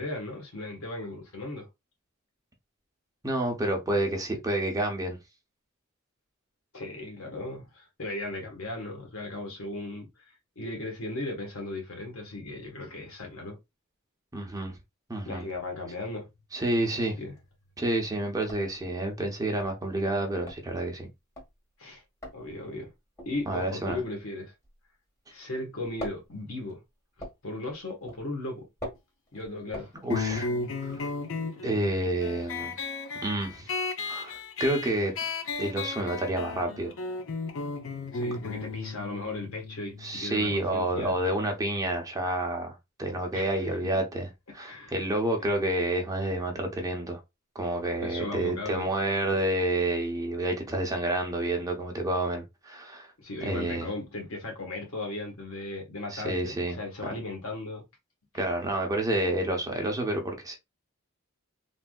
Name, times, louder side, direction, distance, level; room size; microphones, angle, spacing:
voice 1, 0.0-1.7 6.7-13.6 15.3-16.3 16.9-17.3 21.8-22.0 22.3-22.9 23.2-24.5 25.3-26.8 27.4-28.7 29.3-29.9 38.1-41.1 43.3-43.5 44.6-45.0 48.0-48.9 53.2-57.8, left 2 dB, 85° left, 1.2 m, -37 dB
voice 2, 3.2-5.2 14.3-14.7 15.1-15.4 16.5-17.2 17.8-21.1 23.5-24.0 30.0-30.5 30.8-31.0 31.6-32.8 33.2-33.7 34.1-35.1 35.6-36.9 40.0-47.2 47.5-53.1 53.4-53.9 56.1-56.7 58.3-60.6, right 1 dB, 15° right, 0.7 m, -29 dB
sound 1, 17.1-17.6 18.0-18.1 18.3-25.4 25.7-31.0, equal, 15° left, 1.3 m, -44 dB
A Major Scale, 30.1-41.2, left 4 dB, 65° left, 0.6 m, -35 dB
3.3 x 2.6 x 2.2 m
head